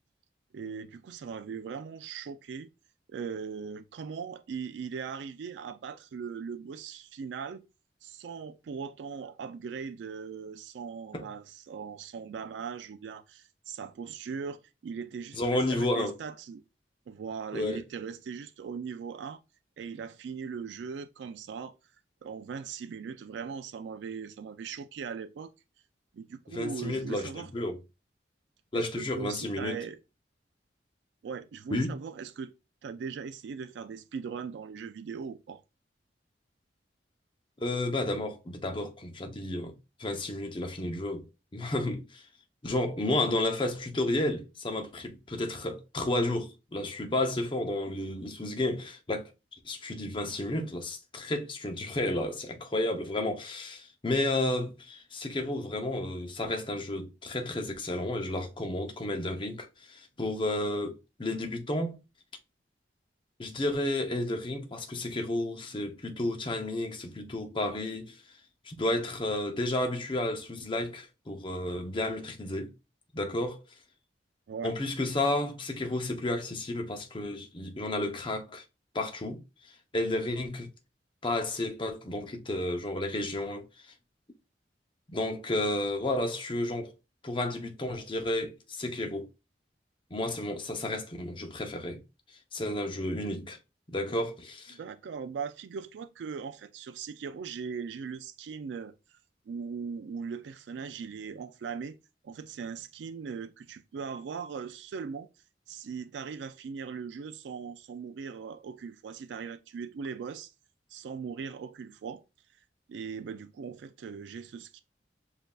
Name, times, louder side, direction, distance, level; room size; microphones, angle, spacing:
voice 1, 0.5-2.7 3.1-7.6 8.0-16.6 17.1-19.4 19.8-21.7 22.2-25.5 26.1-27.5 28.7-30.0 31.2-32.5 32.8-35.6 74.5-74.8 94.7-99.2 99.5-102.0 102.2-105.3 105.7-110.5 110.9-112.2 112.9-114.8, right 6 dB, 85° right, 0.3 m, -39 dB
voice 2, 15.3-16.1 17.5-17.8 26.5-27.8 28.7-29.8 31.7-31.9 37.6-39.7 40.0-41.2 41.5-42.2 42.6-49.3 49.6-62.0 63.4-68.1 68.6-72.7 73.1-73.6 74.6-78.6 78.9-79.4 79.9-80.7 81.2-83.6 85.1-86.9 87.2-89.3 90.1-92.0 92.5-93.6 93.9-94.8, left 1 dB, 30° left, 0.7 m, -32 dB
7.2 x 2.6 x 2.3 m
head